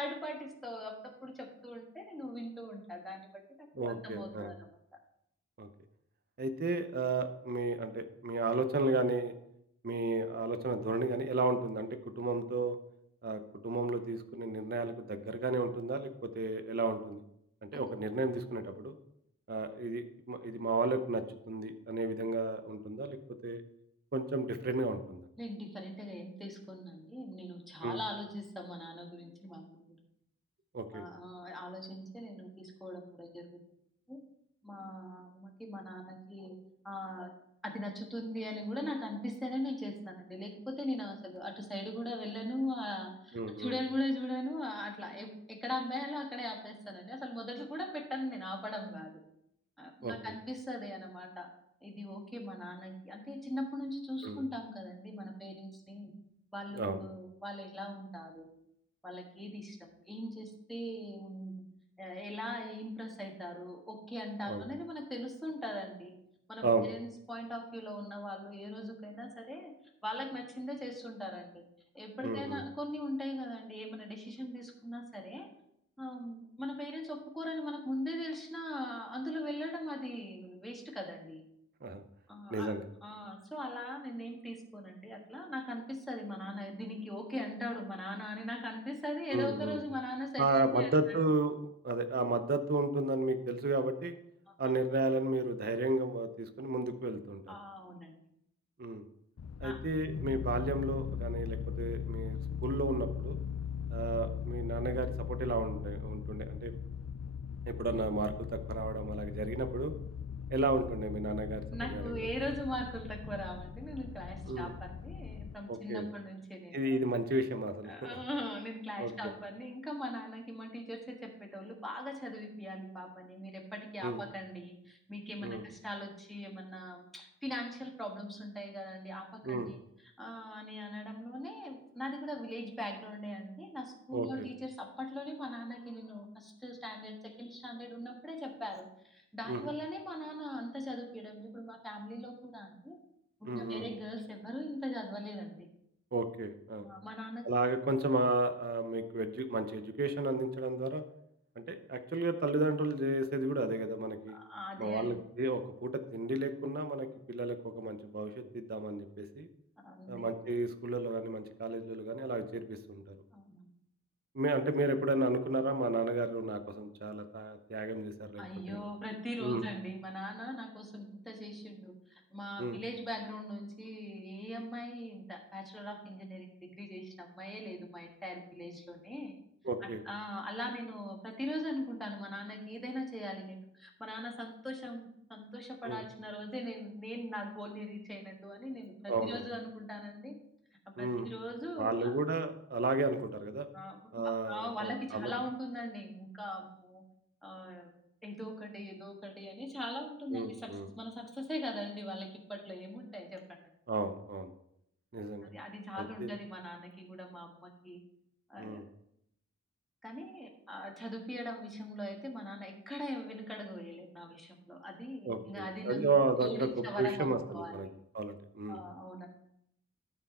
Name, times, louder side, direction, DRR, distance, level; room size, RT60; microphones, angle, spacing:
voice 1, 0.0-4.7 17.7-17.8 25.4-30.0 30.9-33.6 34.1-34.2 34.6-36.6 36.8-37.3 37.6-49.1 49.8-51.5 51.8-56.1 56.5-58.5 59.0-61.6 62.0-66.2 66.5-69.7 70.0-71.6 71.9-75.5 76.0-81.4 82.3-82.7 83.0-91.2 97.5-98.1 99.6-99.8 111.7-117.0 117.9-129.8 130.2-143.0 143.4-145.7 146.8-147.5 154.3-155.2 159.8-160.3 163.3-163.7 168.4-179.3 179.8-190.4 191.0-192.1 193.7-194.0 194.2-197.0 197.4-197.9 198.2-203.6 205.4-208.0 208.5-208.8 210.0-216.0 216.4-217.9 218.7-219.3, equal, ahead, -1 dB, 1.4 m, -41 dB
voice 2, 3.7-4.5 5.6-5.7 6.4-9.3 9.8-11.9 12.2-12.8 13.2-16.1 16.3-17.2 17.6-19.0 19.5-23.2 23.4-23.6 24.1-25.3 27.8-28.0 30.7-31.0 43.3-43.7 50.0-50.1 54.2-54.4 56.8-57.0 64.5-64.6 66.6-66.9 72.2-72.6 81.8-82.0 82.5-82.9 89.3-89.8 90.4-91.6 91.8-94.2 94.6-97.5 98.8-99.0 99.6-103.4 103.9-106.7 107.7-109.9 110.5-111.6 111.9-112.3 114.5-114.7 115.7-116.1 116.7-118.2 119.0-119.1 124.0-124.2 125.4-125.6 129.4-129.7 134.1-134.5 139.5-139.7 143.5-143.8 146.1-146.9 147.4-151.0 151.6-154.4 154.8-159.5 160.1-163.2 164.3-168.8 169.4-169.7 172.6-172.8 179.6-180.0 185.8-186.0 189.1-189.4 191.0-191.3 191.8-193.7 194.1-195.3 200.3-200.9 203.9-204.5 205.1-205.5 206.0-206.3 208.6-208.9 215.2-217.9 218.1-218.8, right 2 dB, 45° right, 10 dB, 0.7 m, -33 dB
sound 1, 99.4-115.5, left 7 dB, 90° left, 0.4 m, -39 dB
12.5 x 4.5 x 4.2 m, 0.74 s
head